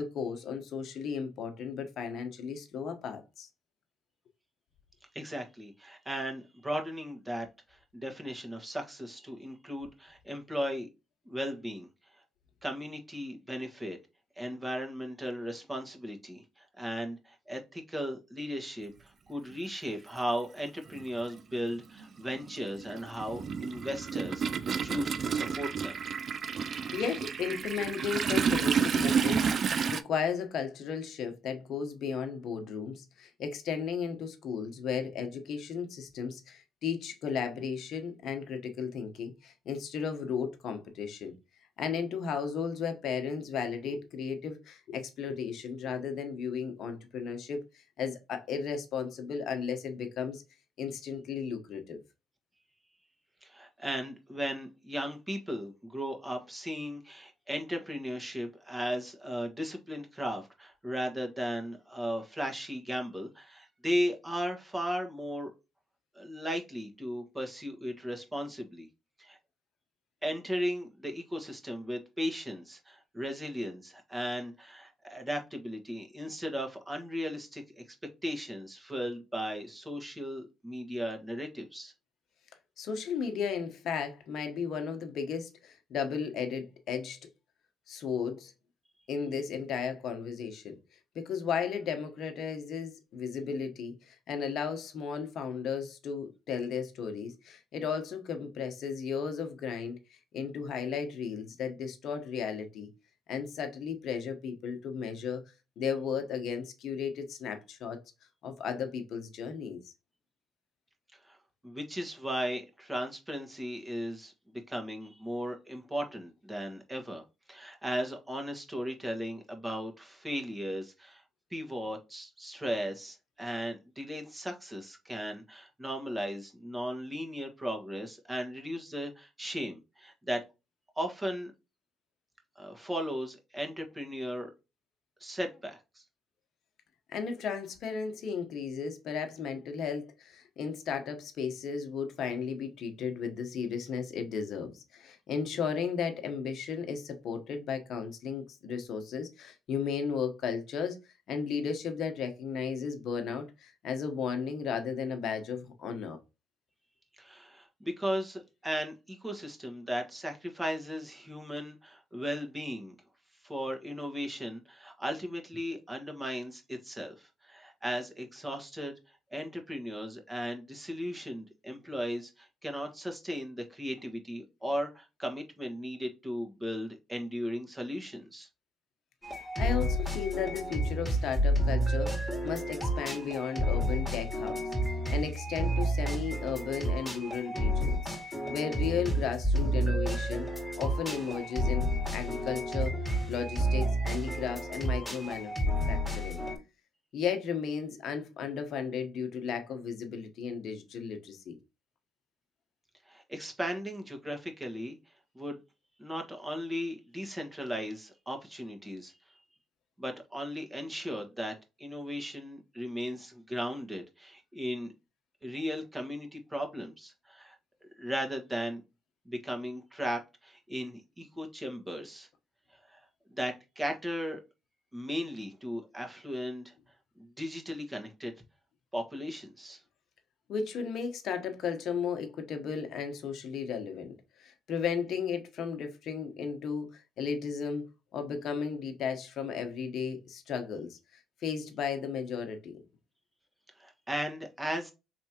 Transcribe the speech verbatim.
the course on socially important but financially slower paths. Exactly. And broadening that definition of success to include employee well being, community benefit, environmental responsibility, and ethical leadership could reshape how entrepreneurs build ventures and how investors choose to support them. Yet, implementing such holistic methods requires a cultural shift that goes beyond boardrooms, extending into schools where education systems teach collaboration and critical thinking instead of rote competition, and into households where parents validate creative exploration rather than viewing entrepreneurship as uh, irresponsible unless it becomes instantly lucrative. And when young people grow up seeing entrepreneurship as a disciplined craft rather than a flashy gamble, they are far more likely to pursue it responsibly, entering the ecosystem with patience, resilience, and adaptability instead of unrealistic expectations filled by social media narratives. Social media, in fact, might be one of the biggest double edged swords in this entire conversation because while it democratizes visibility and allows small founders to tell their stories, it also compresses years of grind into highlight reels that distort reality and subtly pressure people to measure their worth against curated snapshots of other people's journeys. Which is why transparency is becoming more important than ever, as honest storytelling about failures, pivots, stress, and delayed success can normalize non-linear progress and reduce the shame that often uh, follows entrepreneur setbacks. And if transparency increases, perhaps mental health in startup spaces would finally be treated with the seriousness it deserves, ensuring that ambition is supported by counseling s- resources, humane work cultures, and leadership that recognizes burnout as a warning rather than a badge of honor. Because an ecosystem that sacrifices human well being for innovation ultimately undermines itself, as exhausted entrepreneurs and disillusioned employees cannot sustain the creativity or commitment needed to build enduring solutions. I also feel that the future of startup culture must expand beyond urban tech hubs and extend to semi urban and rural regions, where real grassroots innovation often emerges in agriculture, logistics, handicrafts, and micro manufacturing, yet remains un- underfunded due to lack of visibility and digital literacy. Expanding geographically would not only decentralize opportunities but only ensure that innovation remains grounded in real community problems rather than becoming trapped in echo chambers that cater mainly to affluent, digitally connected populations. Which would make startup culture more equitable and socially relevant, preventing it from drifting into elitism or becoming detached from everyday struggles faced by the majority. And as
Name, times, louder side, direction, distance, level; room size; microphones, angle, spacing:
voice 1, 0.0-3.5 26.9-41.3 41.8-47.6 48.0-50.4 50.8-52.0 82.8-87.2 87.9-88.5 89.1-90.8 91.1-100.0 100.3-102.9 103.3-105.4 105.8-108.0 108.4-109.8 137.1-151.0 151.3-156.2 179.6-184.7 185.1-188.1 188.5-190.5 190.8-191.9 192.1-193.0 193.3-195.5 195.9-196.4 197.1-201.6 230.5-234.1 234.4-237.9 238.1-241.0 241.4-242.8, left 6 dB, 70° left, 1.0 m, -35 dB
voice 2, 5.1-10.9 11.2-11.9 12.6-14.0 14.4-26.0 53.4-65.5 66.1-68.9 69.2-69.4 70.2-77.8 78.2-81.9 111.2-111.4 111.6-114.3 114.7-117.2 117.5-121.2 121.5-130.4 131.0-131.5 132.6-134.5 135.2-136.0 157.2-162.9 163.4-168.9 169.3-178.5 203.1-205.0 205.3-205.6 206.0-209.2 210.0-214.9 215.4-217.6 218.0-218.8 219.2-222.3 222.9-223.0 223.3-224.4 224.9-226.7 227.2-228.3 228.9-229.8 243.8-244.9, equal, 15° right, 1.5 m, -36 dB
Toilet flush, 19.5-19.6 20.9-21.0 21.4-30.0, right 6 dB, 55° right, 0.5 m, -30 dB
sound 1, 179.2-196.6, equal, 5° left, 2.0 m, -30 dB
4.7 x 3.4 x 2.9 m
supercardioid pair, 70°, 0 cm